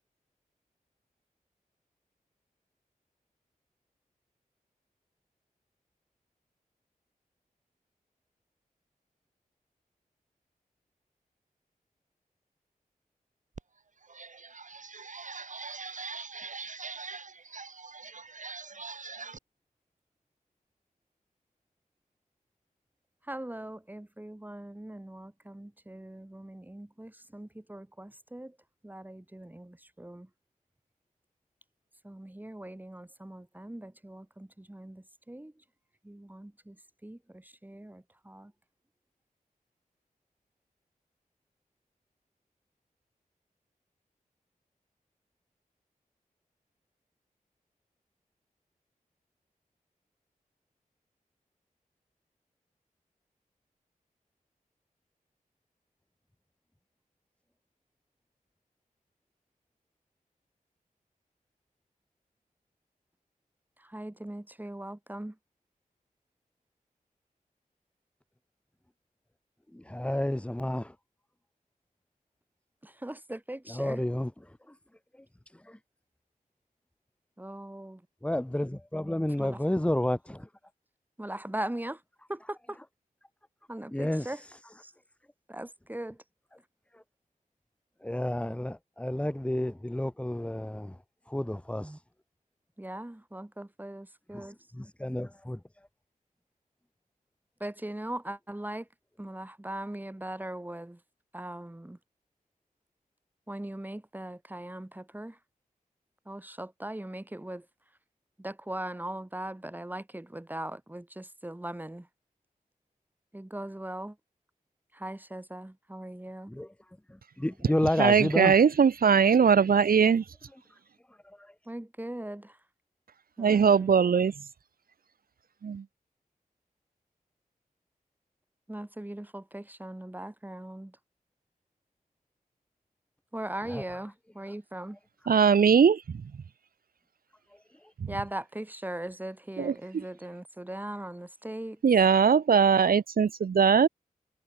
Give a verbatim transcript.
Hello, everyone, and welcome to Room in English. Some people requested that I do an English room, so I'm here waiting on some of them, but you're welcome to join the stage if you want to speak or share or talk. Hi, Dimitri, welcome. Hi, Zama. What's the How are picture? you? Oh, Well, there is a problem in my voice or what? ملح بامية on a picture. Yes. That's good. Yeah, I, li- I like the, the local uh, food of us. Yeah, local food is This, good. this kind of food. But you know, I like ملح بامية better with um when you make the cayenne pepper or shatta, you make it with dakwa and all of that, but I like it without, with just the lemon. It goes well. Hi, Sheza. How are you? Do, do you like Hi Aziba? guys, I'm fine. What about you? We're good. I We're hope good. always. That's a beautiful picture in the background. Where are Yeah. you? Where are you from? Uh, me? Yeah, that picture. Is it here? Is it in Sudan or in the States? Yeah, but it's in Sudan.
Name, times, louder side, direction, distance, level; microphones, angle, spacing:
sound 1, 13.6-13.7 14.0-19.4, right 4 dB, 60° right, 5.4 m, -42 dB
voice 1, 23.3-28.6 28.8-30.3 32.0-35.5 36.0-38.5 63.8-65.4 72.8-74.0 77.4-78.0 79.4-79.6 81.2-82.0 82.3-82.8 83.7-84.4 84.8-84.9 85.5-86.2 91.8-92.0 92.8-94.6 97.6-98.9 99.2-101.0 101.3-102.0 103.5-105.4 106.3-107.7 108.4-112.1 113.3-114.2 114.9-116.5 121.7-122.6 123.4-123.9 128.7-131.0 133.3-135.0 138.1-141.8, right 1 dB, 10° right, 4.0 m, -40 dB
voice 2, 69.7-71.0 73.7-74.8 75.2-75.3 75.6-75.8 78.2-80.5 83.9-84.3 86.9-87.0 88.0-91.0 91.3-91.9 94.3-95.6 116.5-116.7 117.1-118.6 121.2-121.5 133.7-133.8, left 1 dB, 10° left, 1.7 m, -31 dB
voice 3, 118.0-120.2 123.4-124.4 125.6-125.8 135.3-136.3 138.0-138.1 139.6-140.0 141.8-143.9, right 6 dB, 90° right, 1.2 m, -21 dB
wide cardioid pair, 110°, 15 cm